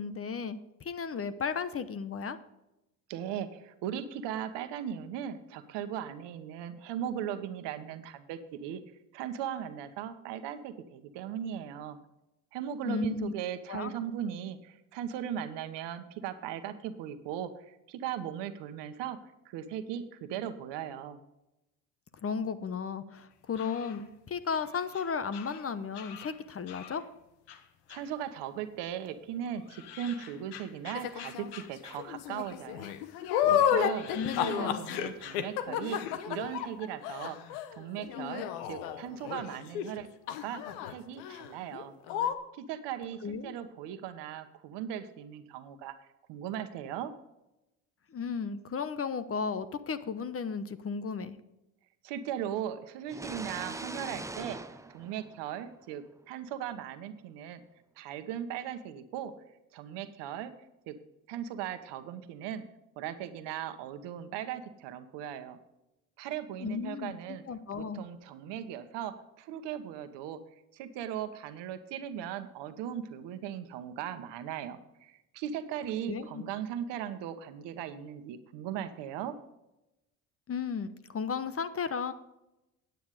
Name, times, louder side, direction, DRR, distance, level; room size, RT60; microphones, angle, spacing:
voice 1, 0.0-2.4 12.8-13.3 13.7-14.1 22.2-27.0 34.1-34.8 43.2-43.6 48.1-51.4 66.6-68.0 76.1-76.4 80.5-82.1, left 5 dB, 30° left, 13 dB, 0.9 m, -34 dB
voice 2, 3.1-8.8 9.1-12.0 12.5-19.2 19.4-21.2 27.9-32.9 33.5-36.0 36.3-40.1 40.4-41.9 42.5-45.9 46.3-47.1 52.0-54.6 54.9-57.6 58.0-59.3 59.7-60.5 60.9-61.0 61.3-62.6 63.0-65.6 66.2-67.4 67.8-70.4 70.7-79.3, right 10 dB, 70° right, 10 dB, 1.2 m, -38 dB
sound 1, 23.3-27.1 27.5-28.8 29.0-32.7 33.2-35.8 36.1-36.7, left 9 dB, 60° left, 1.3 m, -48 dB
sound 2, 30.9-31.5 32.0-40.0 40.3-40.9 41.2-41.5 41.7-41.8 42.1-42.3, left 9 dB, 80° left, 1.0 m, -31 dB
sound 3, 53.1-55.9, right 2 dB, 5° right, 0.8 m, -42 dB
9.3 x 9.3 x 4.9 m, 0.93 s
hypercardioid pair, 70°, 44 cm